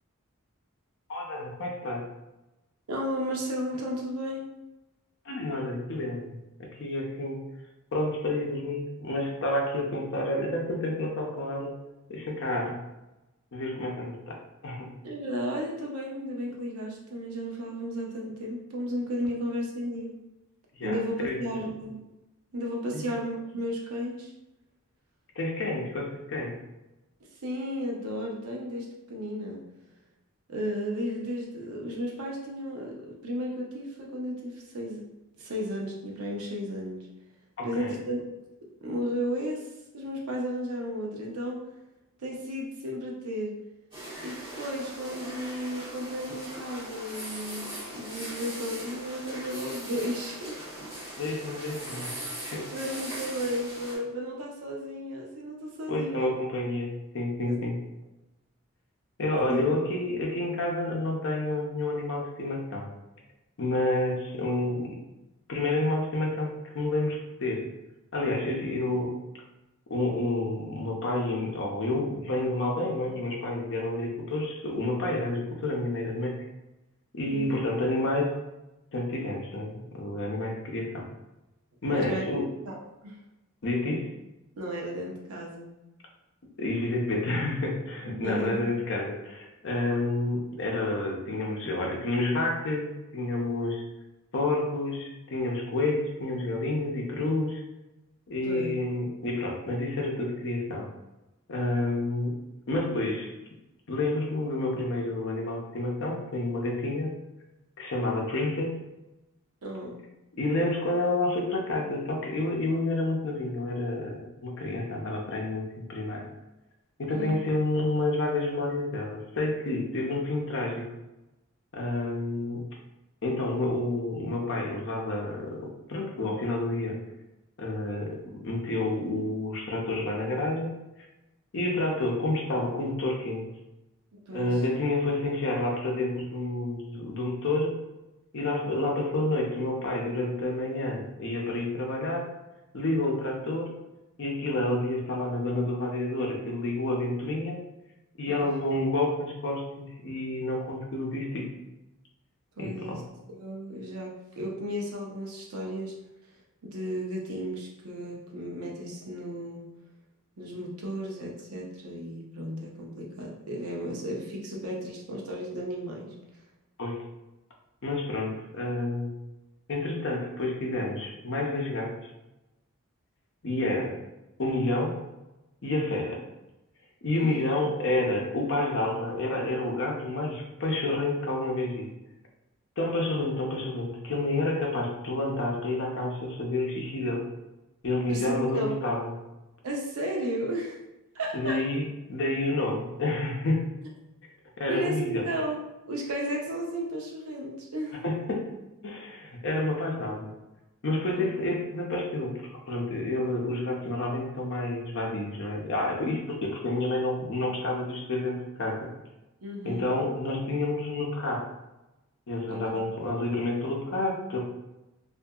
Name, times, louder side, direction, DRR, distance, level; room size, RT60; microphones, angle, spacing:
voice 1, 1.1-2.1 5.3-7.4 7.9-11.8 12.1-12.8 13.5-14.4 14.6-14.9 20.8-21.0 21.2-21.4 22.9-23.1 25.4-26.5 37.6-37.9 51.2-52.2 52.5-52.6 55.9-57.7 59.2-62.9 63.6-65.0 65.5-67.7 68.1-69.1 69.9-76.4 77.1-78.3 78.9-81.1 81.8-82.4 83.6-84.1 86.6-93.8 94.3-97.6 98.3-100.9 101.5-102.4 102.7-103.3 103.9-107.1 107.8-108.8 110.3-116.3 117.0-120.9 121.7-122.6 123.2-127.0 127.6-130.8 131.5-133.5 134.3-137.8 138.3-142.3 142.7-143.7 144.2-147.6 148.2-151.5 152.6-153.0 166.8-167.0 167.8-169.1 169.7-171.9 173.4-174.0 174.4-175.0 175.6-176.2 177.0-181.9 182.8-187.2 187.8-189.1 191.3-193.6 194.6-195.3 198.0-198.4 198.8-200.3 200.8-202.4 202.7-208.9 209.6-211.4 212.3-214.4, left 2 dB, 60° left, -1 dB, 0.6 m, -29 dB
voice 2, 2.9-4.5 15.0-20.2 20.8-22.0 22.5-24.3 27.4-29.7 30.5-35.0 35.4-37.1 37.6-38.3 38.6-39.6 39.9-41.6 42.2-43.5 44.2-50.6 52.7-56.3 57.5-57.6 59.5-59.6 77.3-77.6 81.9-82.3 82.6-83.2 84.6-85.7 88.0-88.6 98.5-98.7 109.6-110.0 117.1-117.4 134.3-134.6 148.3-148.5 152.6-153.0 153.3-155.9 156.6-159.7 160.4-166.1 177.2-177.3 188.1-188.8 189.6-190.8 191.1-191.6 194.7-195.6 195.9-198.0 201.2-201.3 209.4-209.9 212.5-212.6, equal, 80° right, -1 dB, 0.6 m, -34 dB
sound 1, 43.9-54.0, right 1 dB, 20° right, 1.5 m, -40 dB
2.7 x 2.4 x 2.3 m, 0.99 s
head